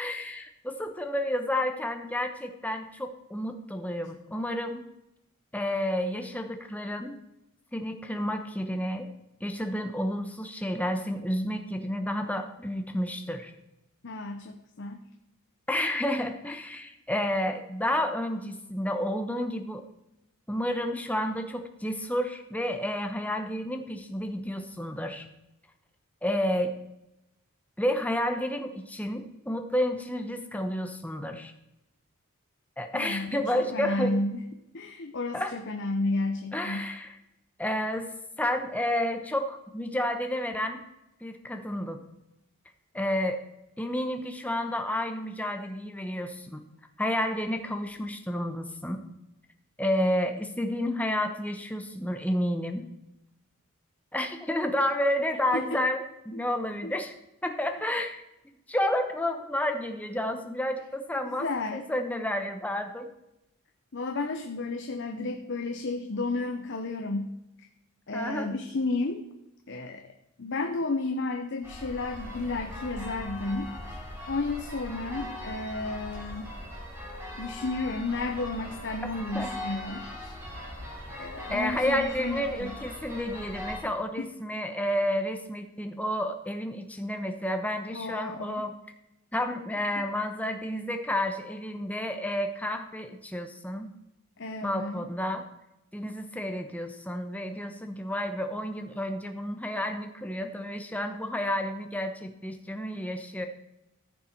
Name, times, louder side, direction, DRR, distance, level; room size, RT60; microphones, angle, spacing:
voice 1, 0.0-4.8 5.5-7.2 7.7-9.1 9.4-13.5 15.7-19.8 20.5-25.3 26.2-26.8 27.8-31.5 32.8-34.1 35.3-35.5 36.5-37.1 37.6-38.1 38.4-40.8 41.2-42.0 42.9-43.4 43.8-46.6 47.0-49.0 49.8-52.9 54.1-57.1 57.4-58.2 58.7-63.1 68.1-68.5 79.3-79.6 81.5-88.7 89.3-93.9 94.6-95.4 95.9-103.5, left 1 dB, 5° left, 5 dB, 0.9 m, -30 dB
voice 2, 14.0-15.1 32.9-34.4 34.7-36.9 55.5-55.8 56.3-56.4 56.8-56.9 61.4-61.8 63.9-67.3 67.6-67.7 68.1-69.2 69.7-70.1 70.4-74.0 74.3-76.5 77.4-80.3 81.1-82.7 84.2-84.3 87.9-88.6 90.0-90.1 94.4-95.1, left 2 dB, 55° left, 5 dB, 0.8 m, -32 dB
sound 1, 71.6-83.8, left 1 dB, 10° right, 2.7 m, -40 dB
14.5 x 6.8 x 4.6 m, 0.90 s
head